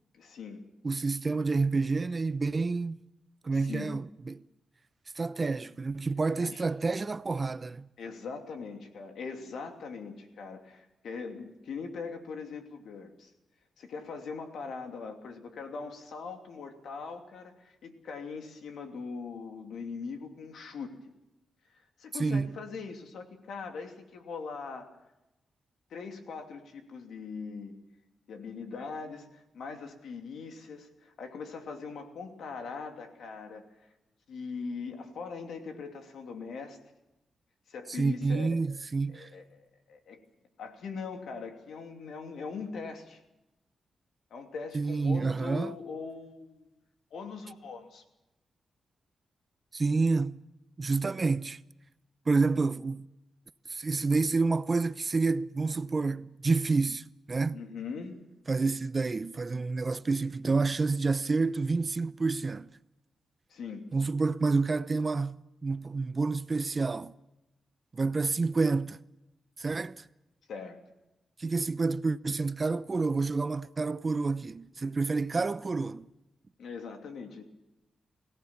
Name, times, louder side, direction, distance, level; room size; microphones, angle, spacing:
voice 1, 0.1-0.6 3.5-3.9 6.4-6.7 8.0-13.3 13.8-20.9 21.7-24.9 25.9-27.7 28.3-33.6 34.3-36.8 37.7-38.7 39.1-40.2 40.6-43.2 44.3-46.7 47.1-48.0 57.5-58.2 63.5-63.9 70.5-70.8 76.6-77.4, left 5 dB, 80° left, 2.9 m, -41 dB
voice 2, 0.8-3.0 3.4-4.4 5.2-7.9 22.2-22.5 38.0-39.3 44.7-45.7 49.7-50.4 50.8-51.6 52.3-53.1 53.7-57.6 58.5-62.7 63.9-67.1 67.9-69.0 69.6-70.0 71.4-76.1, right 3 dB, 35° right, 0.7 m, -29 dB
22.5 x 17.5 x 7.2 m
cardioid pair, 70°, 0 cm